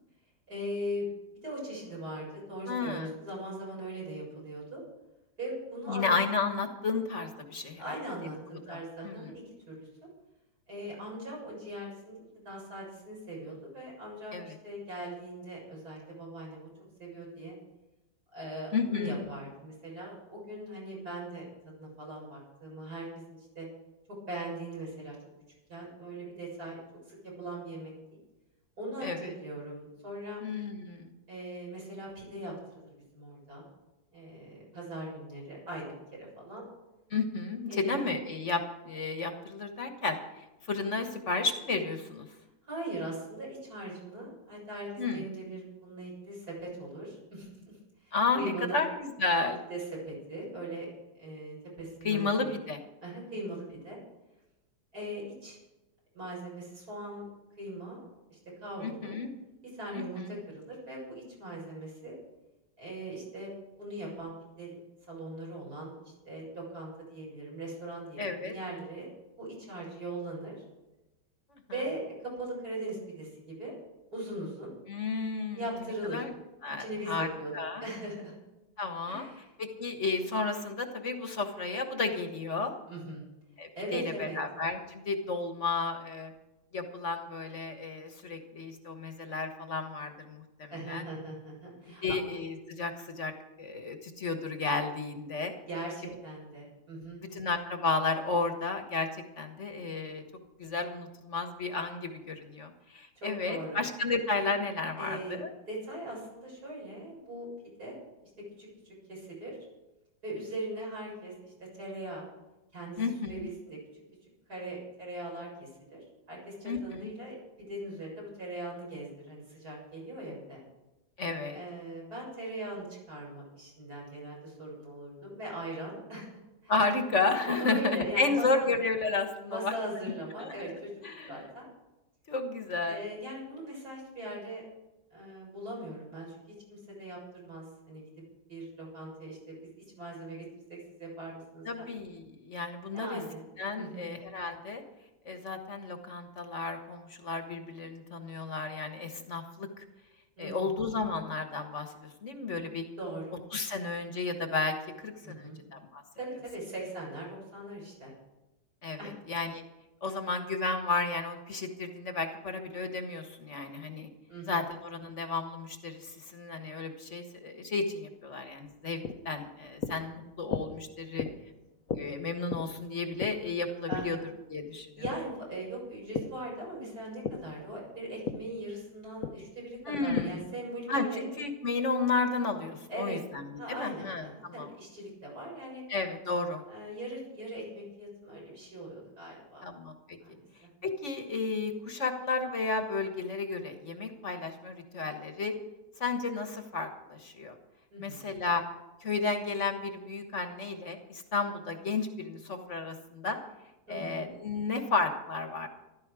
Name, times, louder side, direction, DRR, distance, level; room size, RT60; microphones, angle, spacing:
voice 1, 0.5-1.1 1.4-4.8 5.4-6.1 7.8-9.9 10.7-16.7 17.0-17.5 18.3-21.4 21.8-23.7 24.3-25.2 25.7-26.8 27.1-28.2 28.8-30.4 31.3-32.5 32.8-33.7 34.1-36.6 37.7-38.1 42.7-47.7 48.0-48.8 49.7-50.9 51.1-52.5 53.0-54.0 54.9-55.6 56.1-57.3 57.6-58.0 58.3-59.2 59.8-62.2 62.8-63.5 63.8-64.7 65.1-65.9 66.2-69.1 69.4-70.6 71.7-73.7 74.1-74.7 75.5-76.2 76.8-77.5 77.8-78.4 79.0-79.5 82.9-83.3 83.7-84.4 90.7-92.0 95.7-97.2 103.2-103.8 105.0-105.4 105.7-107.5 107.8-108.0 108.6-108.7 109.1-109.6 110.2-112.2 112.7-113.0 113.3-113.8 114.5-120.6 121.5-126.3 126.6-126.7 127.6-128.7 129.4-130.9 131.3-131.7 132.9-134.6 135.1-138.1 138.5-141.9 142.9-143.4 143.8-144.1 150.4-150.8 153.0-153.3 155.2-155.7 156.2-158.1 159.0-159.1 164.3-164.6 173.9-174.3 174.9-181.2 182.9-183.2 183.6-185.8 186.7-189.7 190.2-190.5 197.9-198.3 203.9-204.2, right 1 dB, 60° right, -4 dB, 7.4 m, -40 dB
voice 2, 2.7-3.1 5.9-7.9 8.5-9.3 14.3-14.6 18.7-19.3 29.0-29.2 30.4-31.1 37.1-42.3 45.0-45.2 48.1-49.6 52.0-52.8 58.8-59.4 59.9-60.4 68.2-68.5 71.5-71.6 74.9-75.6 76.1-76.3 76.6-77.8 78.8-79.3 79.6-82.8 83.6-86.3 86.7-91.0 92.0-93.3 93.6-95.5 97.3-100.2 100.6-105.5 113.0-113.5 116.6-117.1 121.2-121.6 126.7-129.7 130.4-130.7 131.0-131.4 132.3-133.0 141.6-143.2 143.6-144.8 145.2-149.8 150.4-152.8 153.5-156.0 158.8-159.6 160.0-164.1 164.5-171.3 171.9-174.2 174.5-175.0 179.8-180.5 180.9-184.7 185.9-186.6 189.6-190.2 190.8-195.5 196.0-197.6 198.0-198.6 199.0-203.4 203.9-205.7, left 4 dB, 45° left, 6 dB, 1.7 m, -32 dB
sound 1, 168.5-176.4 176.7-180.6, left 5 dB, 60° left, 1.4 m, -38 dB
15.0 x 13.0 x 4.9 m, 0.99 s
omnidirectional pair, 1.9 m